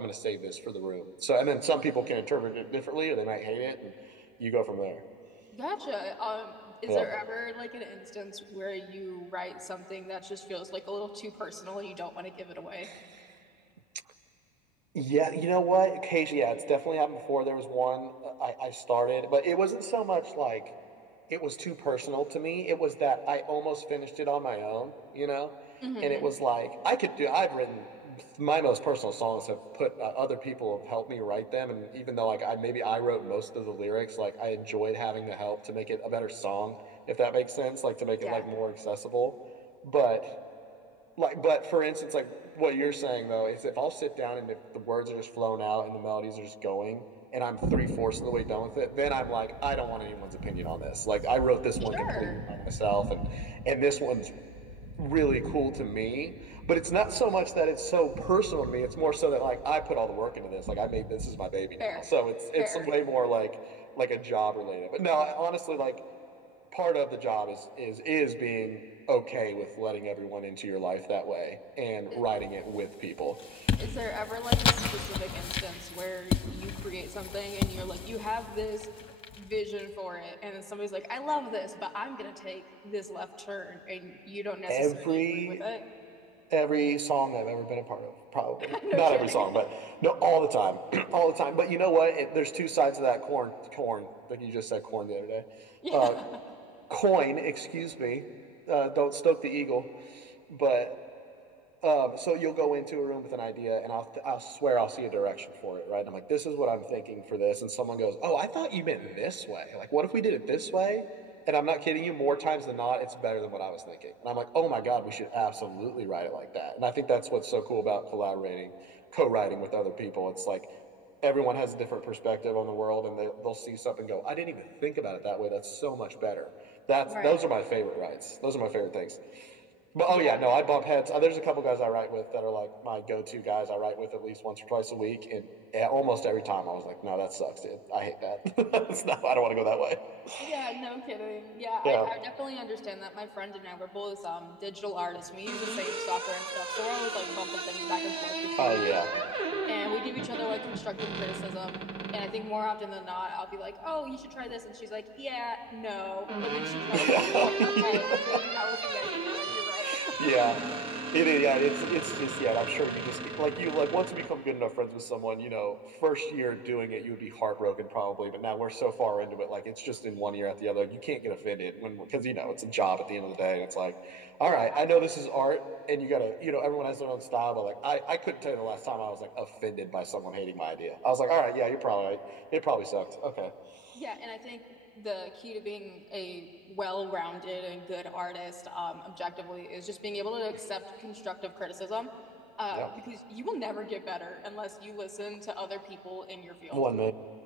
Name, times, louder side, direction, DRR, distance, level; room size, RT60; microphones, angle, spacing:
voice 1, 0.0-3.9 4.4-5.0 6.9-7.1 12.8-13.0 14.9-20.6 21.3-25.5 26.0-36.8 37.1-39.4 39.8-40.3 41.2-47.0 47.3-54.3 55.0-63.5 64.0-66.0 66.7-68.8 69.1-73.8 84.7-85.6 86.5-95.4 95.9-96.2 96.9-98.3 98.7-101.0 101.8-111.1 111.5-120.7 121.2-126.5 126.9-129.6 129.9-135.5 135.7-140.0 140.3-140.7 141.8-142.1 148.6-149.1 156.9-158.4 159.8-160.6 160.9-183.5 183.8-184.0 192.7-192.9 196.7-197.1, right 5 dB, 85° right, 11 dB, 0.7 m, -30 dB
voice 2, 5.5-12.9 25.8-26.3 38.2-38.5 51.9-52.4 61.8-62.0 62.6-62.9 72.1-72.2 73.8-78.9 79.4-85.8 88.6-89.4 95.8-96.3 127.1-127.5 130.1-130.4 140.4-149.3 149.7-151.8 152.1-157.2 157.4-160.6 174.5-175.1 183.9-192.1 192.6-196.8, left 2 dB, ahead, 3 dB, 2.3 m, -38 dB
sound 1, 47.6-61.5, right 1 dB, 60° right, 2.9 m, -38 dB
sound 2, 72.3-72.8 73.2-79.8, left 6 dB, 25° left, 1.5 m, -33 dB
Creaky Door, 145.2-152.4 153.9-154.6 155.8-164.3, right 3 dB, 25° right, 1.7 m, -34 dB
27.5 x 22.0 x 9.5 m, 2.9 s
figure-of-eight pair, 80°, 21 cm